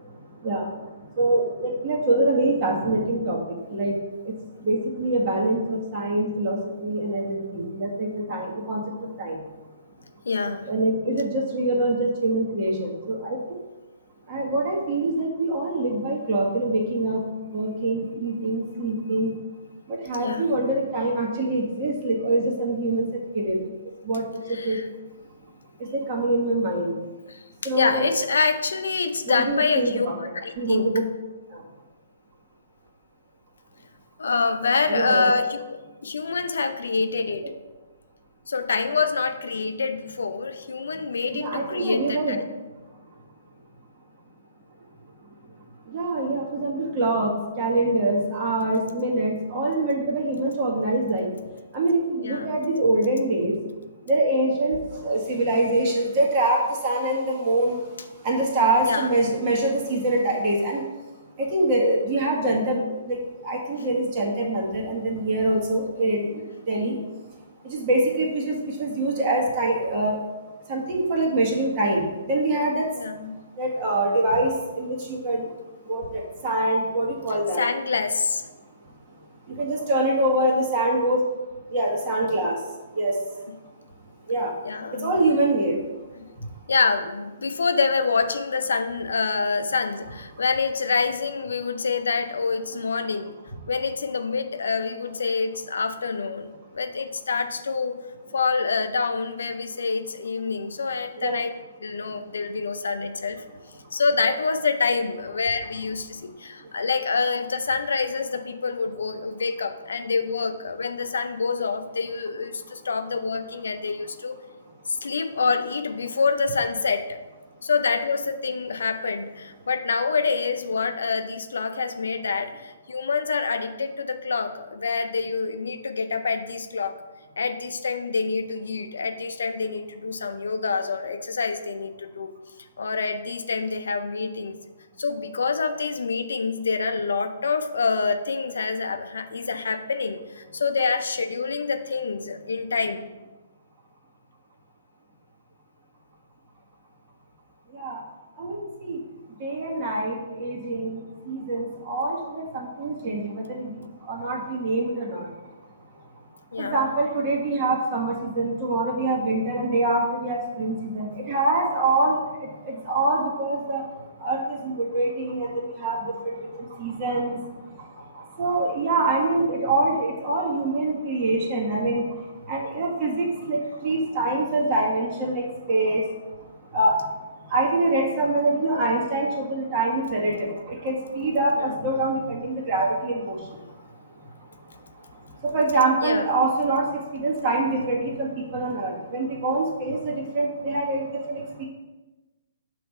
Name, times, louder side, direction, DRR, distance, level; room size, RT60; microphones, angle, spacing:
voice 1, 1.2-3.4 3.7-3.9 4.6-8.8 9.2-9.4 10.7-13.4 14.3-17.2 17.5-19.3 19.9-23.6 24.0-24.8 25.9-26.9 27.6-28.1 29.3-30.2 30.6-31.0 31.5-31.6 34.9-35.3 41.3-42.4 45.9-51.3 51.7-53.6 54.1-54.8 55.0-57.8 58.2-60.8 61.4-66.3 66.7-67.0 67.6-70.2 70.7-72.9 73.6-75.5 75.9-77.6 79.6-81.2 81.7-82.5 82.9-83.1 84.3-84.5 84.9-85.7 101.2-101.3 147.7-148.0 148.4-149.0 149.4-151.0 151.3-153.8 154.1-155.3 156.6-162.2 162.6-163.8 164.2-167.4 168.4-172.0 172.5-176.0 176.7-177.0 177.5-183.4 185.4-186.8 187.1-191.6, right 2 dB, 40° right, -1 dB, 1.5 m, -24 dB
voice 2, 10.3-10.7 20.1-20.5 24.5-24.9 27.3-30.1 30.3-30.9 34.2-37.5 38.5-42.4 52.2-52.5 58.9-59.1 73.0-73.4 77.6-78.4 84.6-85.1 86.2-86.3 86.7-93.4 93.7-97.9 98.3-101.5 101.8-103.4 103.9-114.4 115.0-117.2 117.6-127.0 127.4-132.3 132.8-134.5 135.0-143.1 156.5-156.8 181.6-181.8 186.0-186.3, left 4 dB, 80° left, 8 dB, 0.5 m, -26 dB
5.8 x 3.4 x 5.5 m, 1.1 s
hypercardioid pair, 140°, 0 cm